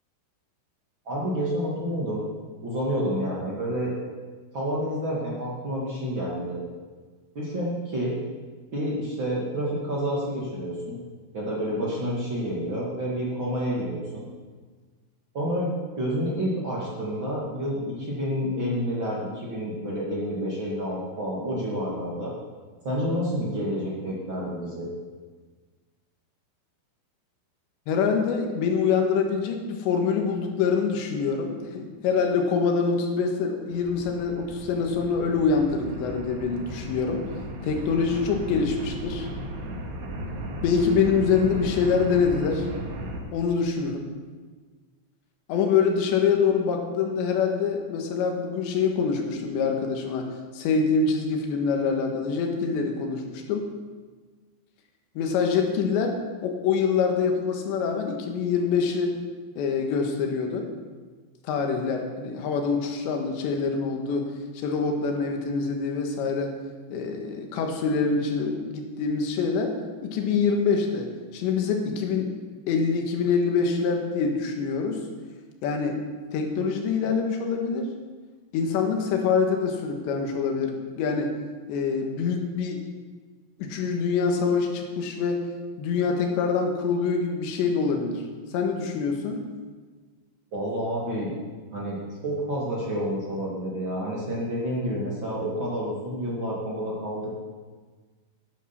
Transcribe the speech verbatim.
Abi geçen oturuyordum. Uzanıyordum yani. Böyle tavanı izlerken aklıma bir şey geldi. Düşün ki bir işte trafik kazası geçiriyorsun. Ya da böyle başına bir şey geliyor ve bir komaya giriyorsun. Sonra gözünü ilk açtığında yıl iki bin elliler, iki bin böyle elli beş elli altı falan o civarlarda. Sence nasıl bir gelecek beklerdi bizi? Herhalde beni uyandırabilecek bir formülü bulduklarını düşünüyorum. Herhalde komadan otuz beş sene, yirmi sene, otuz sene sonra öyle uyandırdılar diye beni düşünüyorum. Teknoloji çok gelişmiştir. Belki benim üzerimde bir şeyler denediler. Onu düşünüyorum. Ama böyle dışarıya doğru baktığımda herhalde mesela bugün şeyi konuşmuştum bir arkadaşıma. Sevdiğim çizgi filmlerle alakalı Jetgiller'i konuşmuştum. Mesela Jetgiller o, o yıllarda yapılmasına rağmen iki bin yirmi beşi e, gösteriyordu. Tarihler, hani havada uçuşlarla şeylerin olduğu, işte robotların evi temizlediği vesaire e, kapsüllerin içine gittiğimiz şeyler iki bin yirmi beşte. Şimdi biz hep iki bin elli iki bin elli beşler diye düşünüyoruz. Yani teknolojide ilerlemiş olabilir. İnsanlık sefalete de sürüklenmiş olabilir. Yani e, büyük bir Üçüncü Dünya Savaşı çıkmış ve dünya tekrardan kuruluyor gibi bir şey de olabilir. Sen ne düşünüyorsun? Vallahi abi hani çok fazla şey olmuş olabilir ya. Hani senin dediğin gibi mesela o kadar uzun yıllar komada kaldık.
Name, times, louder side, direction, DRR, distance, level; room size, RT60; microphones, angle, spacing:
voice 1, 1.0-2.2 2.6-3.9 4.5-6.6 7.3-8.2 8.7-11.0 11.3-14.2 15.3-15.7 16.0-22.3 22.8-24.9 90.5-91.3 91.7-92.0 92.2-97.3, equal, 45° right, -5 dB, 1.6 m, -29 dB
voice 2, 27.9-37.2 37.6-39.3 40.6-42.7 43.3-44.1 45.5-50.3 50.5-53.7 55.2-59.2 59.6-60.7 61.4-66.6 66.9-69.8 70.0-72.3 72.7-75.1 75.6-76.0 76.3-77.9 78.5-81.3 81.7-82.8 83.6-85.5 85.8-88.2 88.5-89.4, left 5 dB, 70° left, 3 dB, 3.5 m, -25 dB
sound 1, 33.7-43.2, equal, 65° right, 3.8 m, -36 dB
12.5 x 10.5 x 5.8 m, 1.4 s
omnidirectional pair, 5.6 m